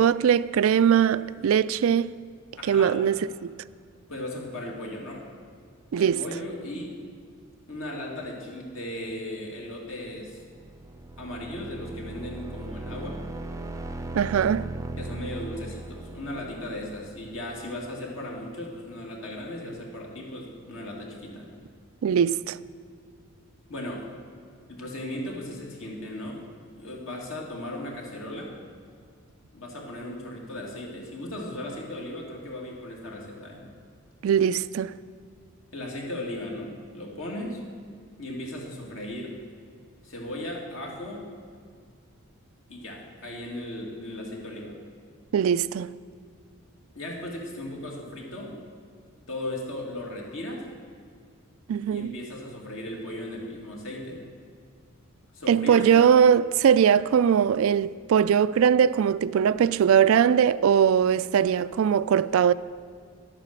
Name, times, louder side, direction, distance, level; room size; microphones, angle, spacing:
voice 1, 0.0-2.2 2.6-3.5 5.9-6.2 14.1-14.7 22.0-22.6 34.2-34.9 45.3-45.9 51.7-52.2 55.5-62.5, right 8 dB, 70° right, 0.3 m, -21 dB
voice 2, 2.6-3.0 4.1-5.2 6.0-7.0 7.7-10.4 11.2-13.2 15.0-21.5 23.7-24.1 24.7-26.4 26.7-28.5 29.5-33.6 35.7-37.6 38.2-39.3 40.0-41.2 42.7-44.7 46.9-48.5 49.3-50.7 51.9-54.2 55.3-55.8, left 1 dB, 65° left, 2.4 m, -36 dB
sound 1, 10.1-17.9, right 2 dB, 15° right, 0.5 m, -38 dB
11.5 x 9.0 x 6.7 m
head